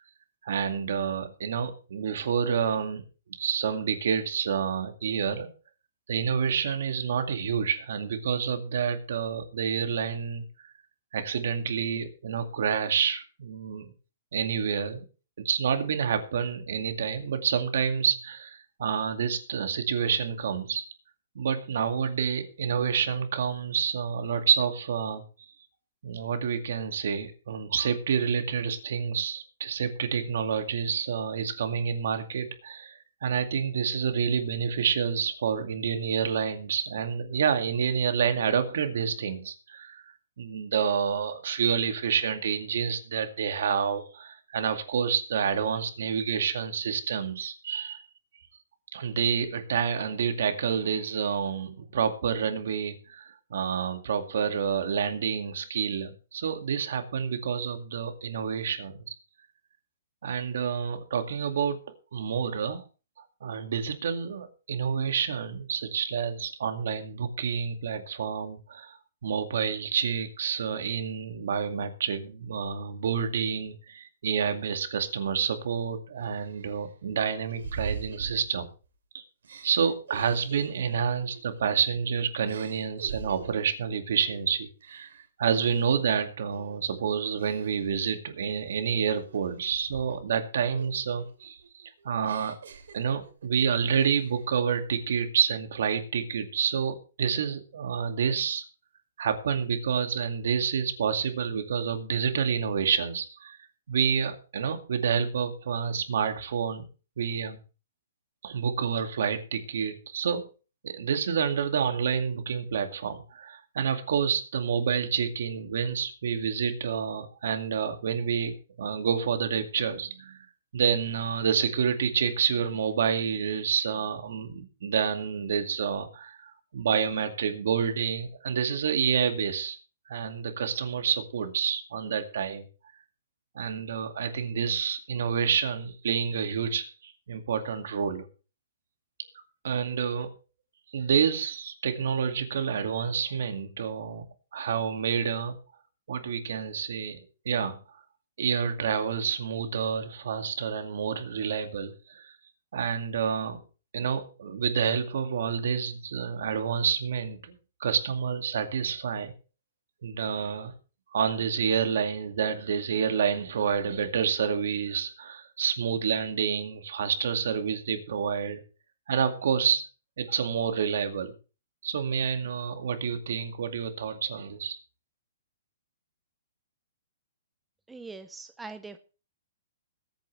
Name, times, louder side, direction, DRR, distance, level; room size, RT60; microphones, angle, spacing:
voice 1, 0.4-3.0 3.4-5.5 6.1-10.4 11.1-13.9 14.3-15.0 15.4-20.8 21.4-25.2 26.0-40.0 40.4-48.0 48.9-59.0 60.2-61.8 62.1-62.8 63.4-69.0 69.2-78.7 79.1-79.2 79.6-85.1 85.4-92.6 92.9-98.6 99.2-103.6 103.9-106.8 107.2-107.6 108.4-110.4 110.8-120.4 120.7-129.8 130.1-132.7 133.5-138.2 139.6-140.3 140.9-144.3 144.5-145.6 146.1-147.8 148.4-152.3 152.7-153.6 153.9-157.5 157.8-159.3 160.0-160.7 161.1-168.6 169.1-169.8 170.2-171.3 171.8-174.8, right 7 dB, 60° right, 7 dB, 2.3 m, -28 dB
sound 1, 75.6-75.7 76.2-79.0 79.4-82.1 82.5-83.7 84.2-84.5 84.8-86.1 86.5-86.9 87.4-88.0 88.5-90.4 90.8-93.5 93.8-94.5, right 5 dB, 80° right, 3.0 m, -43 dB
voice 2, 177.9-179.0, right 3 dB, 5° right, 9 dB, 0.5 m, -42 dB
21.5 x 9.0 x 3.3 m, 0.34 s
hypercardioid pair, 165°, 0 cm